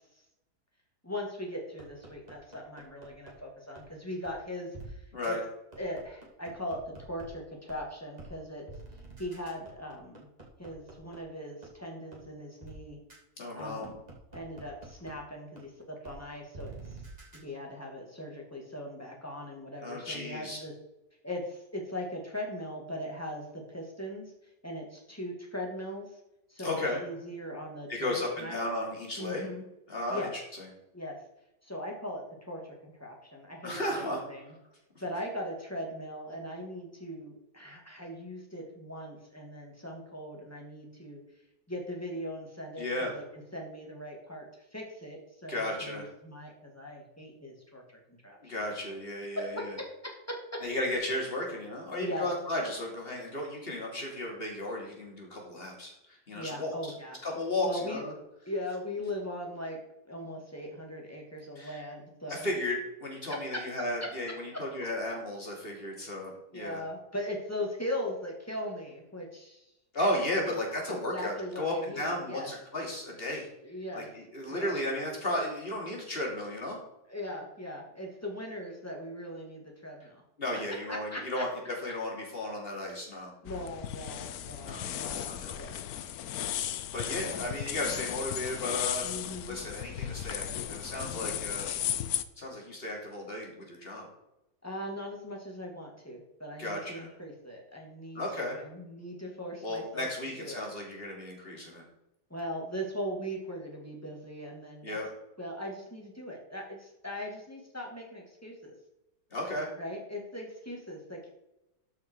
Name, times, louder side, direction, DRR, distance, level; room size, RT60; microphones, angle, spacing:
voice 1, 1.0-5.4 5.8-8.7 8.9-10.3 10.6-13.0 13.5-14.0 14.3-17.0 17.3-20.7 21.2-24.3 24.6-26.2 26.5-28.6 29.2-29.6 30.1-30.3 30.9-31.2 31.6-34.5 35.0-41.2 41.7-47.8 48.2-48.5 49.4-50.6 52.0-52.3 56.3-57.2 57.6-58.1 58.5-59.8 60.1-62.5 63.3-64.6 66.5-69.7 70.4-70.6 70.9-72.5 73.6-74.1 74.5-74.8 77.1-80.2 80.9-81.4 83.4-85.8 87.2-87.5 89.0-89.6 94.6-100.1 100.4-100.7 102.3-105.0 105.4-108.7 109.8-111.3, equal, 10° left, 0 dB, 2.3 m, -39 dB
sound 1, 1.8-3.3 3.8-3.9 4.2-4.3 4.7-4.9 5.2-5.3 5.7-7.2 7.7-7.8 8.2-8.3 8.7-11.2 11.6-11.7 12.1-12.2 12.6-12.7 13.1-13.2 13.6-15.1 15.6-15.7 16.0-16.1 16.5-17.4, right 3 dB, 25° right, 2.5 m, -46 dB
voice 2, 13.4-13.9 19.8-20.6 26.6-27.0 27.9-29.5 29.9-30.7 33.6-34.2 42.8-43.1 45.5-46.1 48.4-49.7 50.6-56.7 57.2-58.1 61.6-61.8 62.3-66.8 69.9-73.5 73.9-76.8 80.4-83.3 84.6-86.1 86.9-89.1 89.5-91.7 92.4-94.0 96.6-97.1 98.1-98.6 99.6-101.8 104.8-105.1 109.3-109.7, left 1 dB, 35° left, -1 dB, 3.0 m, -34 dB
sound 2, 83.5-92.2, left 11 dB, 70° left, 1.1 m, -35 dB
13.0 x 5.7 x 4.8 m, 0.91 s
omnidirectional pair, 1.7 m